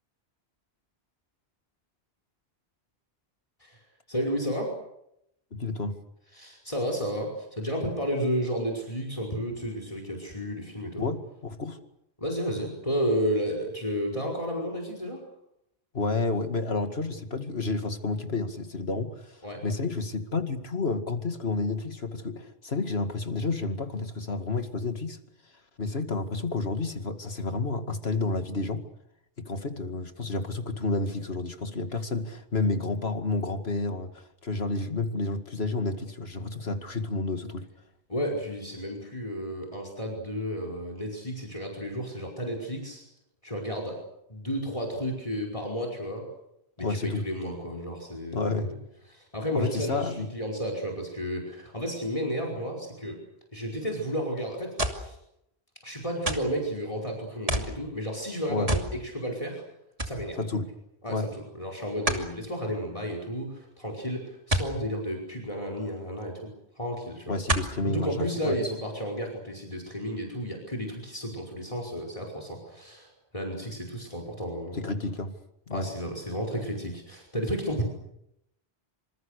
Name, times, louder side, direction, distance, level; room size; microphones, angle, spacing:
voice 1, 4.1-4.8 6.3-11.0 12.2-15.2 19.4-19.6 38.1-43.1 43.4-44.0 44.3-46.3 46.8-48.8 49.1-53.2 53.5-55.2 55.8-59.6 60.0-60.4 61.0-67.4 67.8-74.8 75.7-77.8, equal, 30° left, 5.2 m, -32 dB
voice 2, 5.5-5.9 11.0-11.8 15.9-25.2 25.8-28.8 29.4-37.7 46.8-47.3 48.3-48.7 49.5-50.3 58.5-58.7 60.4-60.7 61.1-61.3 67.3-68.6 74.7-75.3 75.7-75.9, left 3 dB, 70° left, 2.5 m, -30 dB
sound 1, 54.8-55.1 56.3-56.6 57.5-57.8 58.7-59.0 59.3-59.4 60.0-60.2 62.1-62.3 64.5-64.8 66.2-66.3 67.5-67.8 68.5-68.6, right 1 dB, 35° right, 2.8 m, -28 dB
27.0 x 26.5 x 6.7 m
omnidirectional pair, 1.1 m